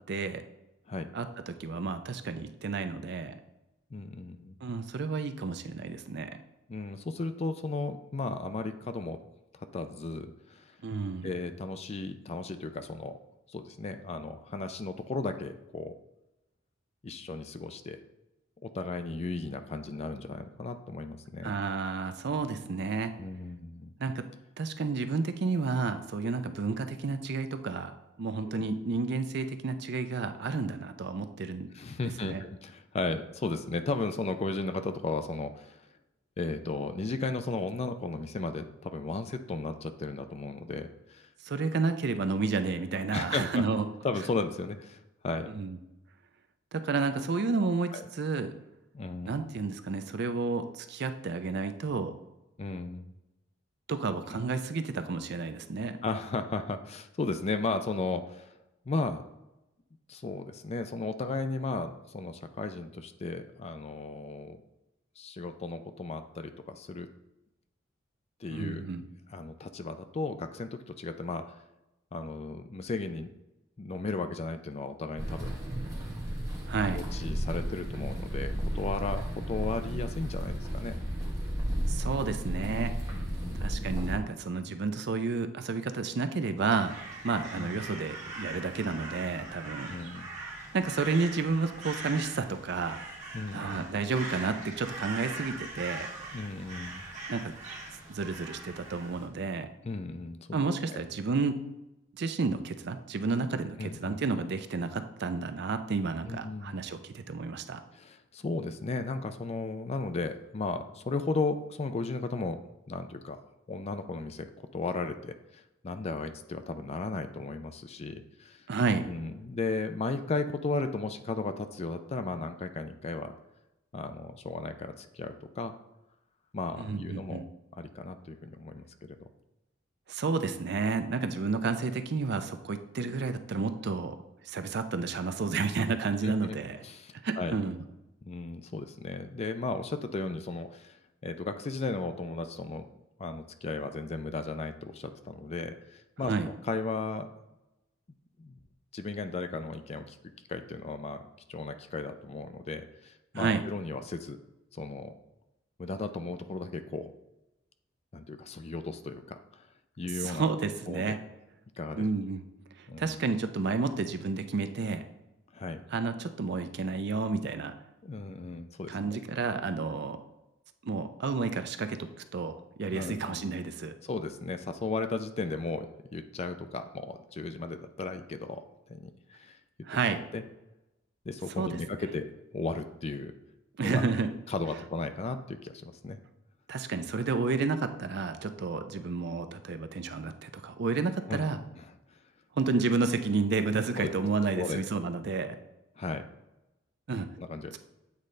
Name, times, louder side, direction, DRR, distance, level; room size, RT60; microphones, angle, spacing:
voice 1, 0.1-0.4 1.1-3.3 4.6-6.3 10.8-11.3 21.4-23.1 24.0-24.3 24.6-31.7 32.2-32.4 41.4-43.8 45.5-45.8 46.7-48.5 49.2-52.1 53.9-55.9 68.5-69.1 76.7-77.0 81.9-82.9 83.5-86.9 87.2-89.9 90.7-93.0 93.5-96.1 97.3-97.5 98.1-99.7 100.5-101.6 102.2-107.8 118.7-119.1 126.8-127.4 130.1-134.2 134.4-136.8 137.2-137.8 146.3-146.5 153.3-153.6 160.2-161.2 162.0-162.4 162.8-165.0 165.9-167.7 168.9-170.2 170.8-173.9 179.8-180.2 181.6-181.8 183.8-184.3 186.7-191.6 192.6-195.6 197.1-197.3, right 4 dB, 55° right, 9 dB, 0.5 m, -31 dB
voice 2, 3.9-4.6 6.7-9.2 9.5-10.8 11.2-13.2 13.5-15.9 17.0-18.0 18.6-21.5 23.2-23.9 28.4-28.7 31.7-35.8 36.4-41.3 43.1-43.6 44.0-45.5 47.9-48.0 48.9-49.3 52.6-53.1 56.0-58.5 58.9-59.2 60.1-64.6 65.2-67.1 68.4-68.8 69.3-71.6 72.1-73.4 73.8-75.6 76.9-80.9 83.1-83.9 87.6-87.8 89.9-90.3 93.3-93.9 96.3-97.0 99.8-100.6 103.8-104.2 106.3-106.8 107.9-112.6 112.9-113.4 113.7-114.5 114.7-118.6 119.1-123.3 123.9-125.7 126.5-127.4 127.8-129.2 136.2-136.6 136.8-137.5 138.2-141.0 141.2-142.9 143.2-146.3 146.7-147.3 148.4-148.5 148.9-150.2 150.5-151.2 151.5-154.4 154.7-155.1 155.8-157.1 158.1-159.7 160.0-160.4 160.9-161.2 161.8-162.0 162.9-163.1 165.5-165.8 168.0-169.2 172.9-173.5 174.0-178.6 178.9-179.6 180.3-180.4 181.3-182.3 182.5-183.3 183.8-184.0 184.5-186.2 191.3-191.5 191.8-191.9 194.0-194.1 194.5-194.8 196.0-196.2 197.4-197.8, left 3 dB, 30° left, 9 dB, 0.4 m, -35 dB
sound 1, 75.2-84.2, equal, 15° right, 1.3 m, -33 dB
Crow, 86.6-99.3, right 2 dB, 35° right, 1.7 m, -42 dB
8.3 x 3.9 x 3.2 m, 0.93 s
head